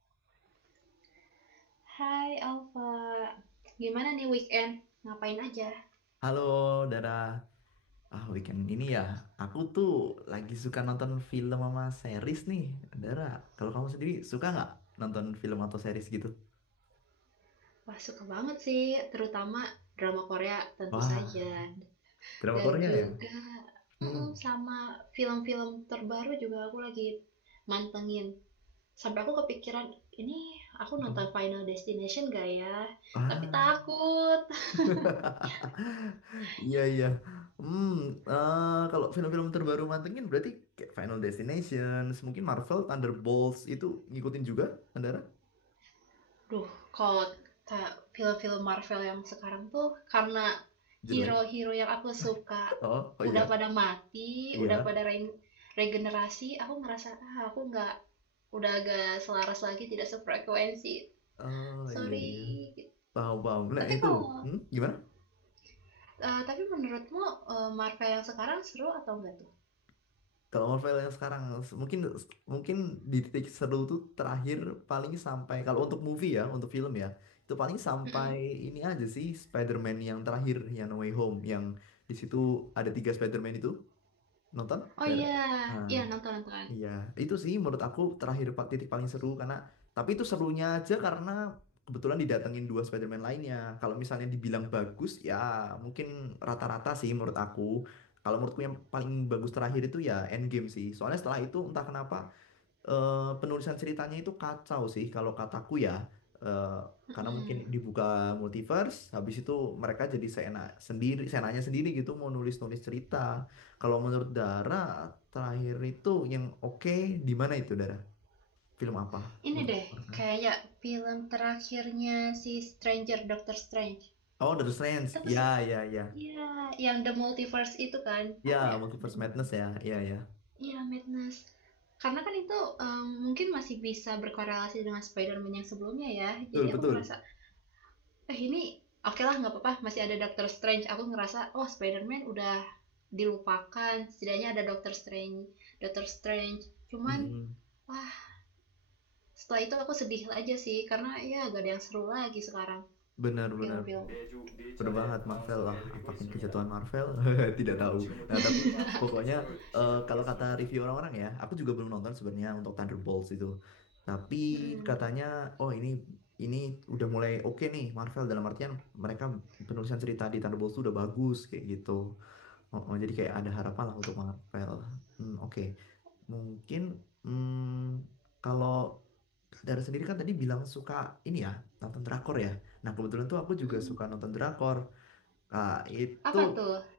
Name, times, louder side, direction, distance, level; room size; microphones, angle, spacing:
voice 1, 1.9-3.3 3.8-5.8 17.9-21.9 22.2-23.7 24.0-27.2 27.7-28.3 29.0-35.1 35.5-35.6 36.4-36.6 46.5-47.4 47.7-50.6 51.1-52.7 53.2-58.0 58.5-61.0 61.5-62.7 63.9-64.4 66.0-69.5 78.0-78.4 85.0-86.7 107.2-107.7 119.4-124.0 125.2-125.4 126.1-128.8 129.1-129.5 130.6-131.4 132.0-137.0 138.3-138.8 139.0-142.7 143.1-147.4 147.9-148.4 149.5-152.8 153.6-154.2 158.3-159.0 164.5-165.0 183.7-184.0 186.2-186.8, right 5 dB, 50° right, 0.4 m, -34 dB
voice 2, 6.2-7.4 8.1-16.3 20.9-21.5 22.4-23.2 24.0-24.4 31.1-31.3 33.1-33.8 34.9-45.3 51.0-51.3 52.8-53.5 54.5-54.9 61.4-62.6 63.1-65.0 70.5-77.2 77.5-83.8 84.5-85.2 85.7-86.0 86.7-89.7 90.0-91.6 91.9-102.4 102.8-106.1 106.4-118.0 118.8-119.6 120.1-120.2 124.4-126.1 128.4-130.3 136.5-137.1 147.1-147.5 153.2-153.9 154.8-158.7 159.1-163.8 164.1-169.4 169.7-175.8 176.3-178.1 178.4-179.0 179.5-185.2 185.5-186.6, left 5 dB, 65° left, 0.3 m, -34 dB
Crackle, 154.0-161.0, right 2 dB, 35° left, 0.9 m, -46 dB
2.7 x 2.0 x 2.5 m
head